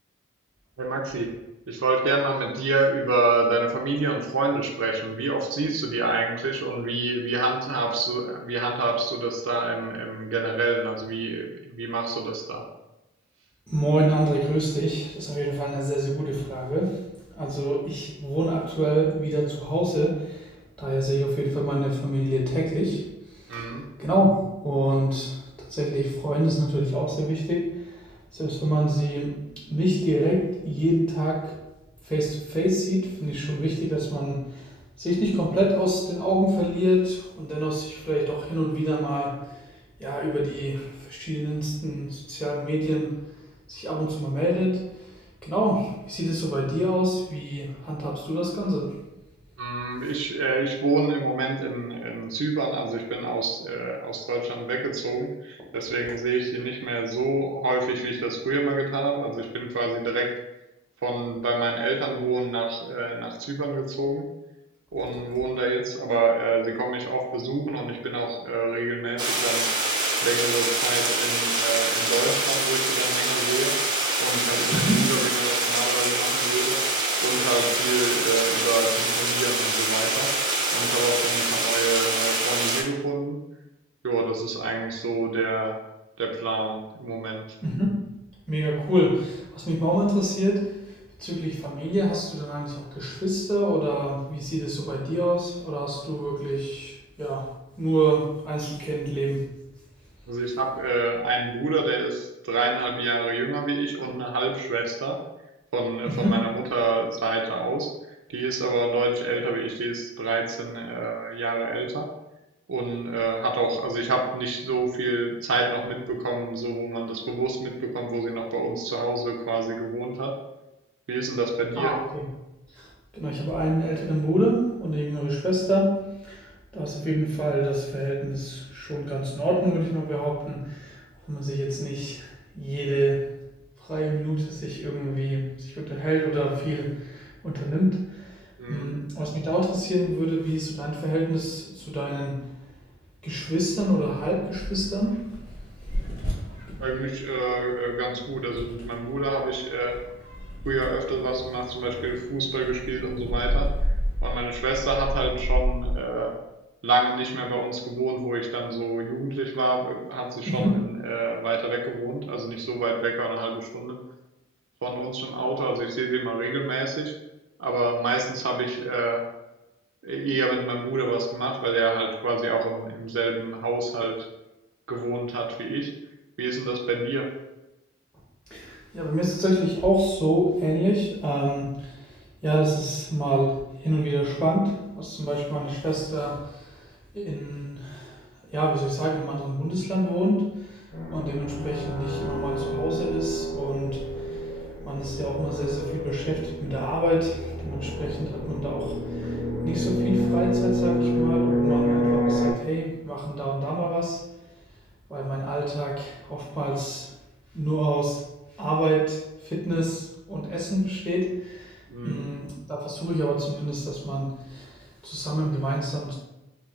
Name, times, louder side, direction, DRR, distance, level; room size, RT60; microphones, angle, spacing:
voice 1, 0.8-1.3 1.7-12.6 23.5-23.8 49.6-60.3 61.0-64.3 64.9-69.7 70.2-73.7 74.2-76.8 77.2-83.4 84.0-85.8 86.2-87.4 100.3-105.2 105.7-107.9 108.3-112.1 112.7-120.3 121.1-121.9 138.6-139.0 146.8-149.9 150.7-153.7 154.2-156.3 156.8-164.0 164.8-167.1 167.6-169.2 170.0-174.3 174.9-175.9 176.4-177.3 211.9-212.3, right 3 dB, 85° right, 2 dB, 0.5 m, -27 dB
voice 2, 13.7-17.0 17.3-23.0 23.3-29.4 29.7-31.5 32.0-39.7 40.0-43.1 43.7-48.9 74.7-75.0 87.6-88.0 88.5-97.5 97.8-99.4 106.1-106.4 121.8-122.3 122.7-133.3 133.8-138.4 138.7-142.5 143.2-145.2 160.5-160.8 178.5-190.9 191.1-194.4 194.8-204.2 205.1-207.1 207.5-208.2 208.6-216.1, right 1 dB, 5° left, -5 dB, 0.8 m, -27 dB
sound 1, 69.2-82.8, right 2 dB, 20° right, 0.4 m, -25 dB
sound 2, 143.7-156.0, equal, 40° left, 1.4 m, -31 dB
sound 3, 190.9-202.5, equal, 80° left, 1.4 m, -28 dB
3.0 x 2.7 x 3.7 m, 0.95 s
head